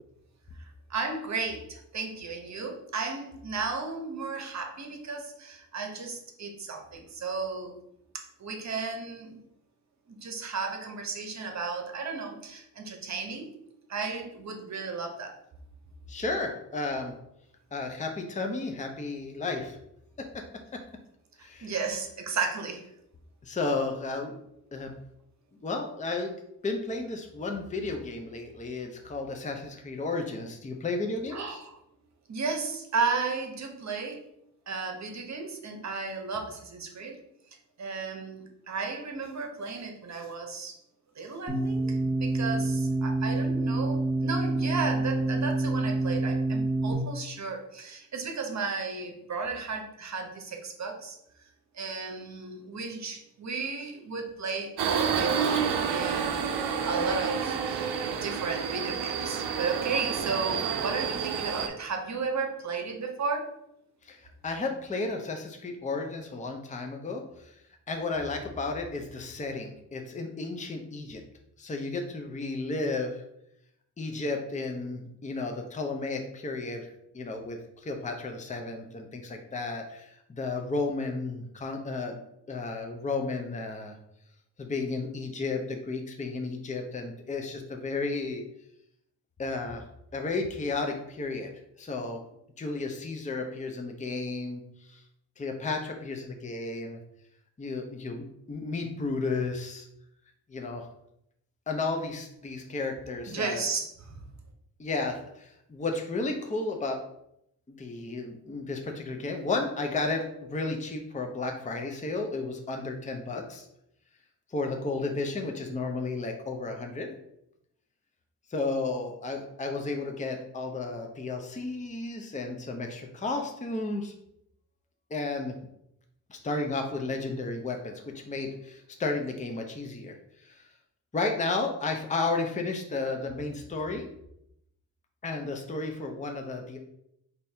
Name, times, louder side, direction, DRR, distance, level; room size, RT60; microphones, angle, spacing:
voice 1, 0.9-7.8 8.1-9.4 10.1-13.5 13.9-15.4 21.4-22.9 31.3-31.7 32.3-34.2 34.7-37.2 37.8-40.7 41.2-51.2 51.7-63.5 103.3-104.2, right 4 dB, 40° right, 4 dB, 0.9 m, -34 dB
voice 2, 16.1-17.1 17.7-19.8 20.2-20.4 20.7-20.8 21.4-21.7 23.4-24.4 24.7-24.9 25.6-26.3 26.6-31.6 64.0-67.6 67.9-71.2 71.6-73.2 74.0-82.2 82.5-84.0 84.6-88.4 89.4-89.9 90.1-91.5 91.8-92.2 92.6-95.0 95.4-97.0 97.6-99.9 100.5-100.9 101.7-103.6 104.8-107.0 107.7-110.2 110.5-113.7 114.5-117.1 118.5-124.1 125.1-125.5 126.3-130.7 131.1-134.1 135.2-136.8, left 3 dB, 20° left, 3 dB, 0.6 m, -33 dB
sound 1, 41.5-46.9, right 2 dB, 20° right, 1.3 m, -27 dB
Subway metro underground, 54.8-61.7, right 6 dB, 75° right, 0.6 m, -29 dB
4.0 x 2.8 x 3.3 m, 0.77 s
cardioid pair, 60°, 41 cm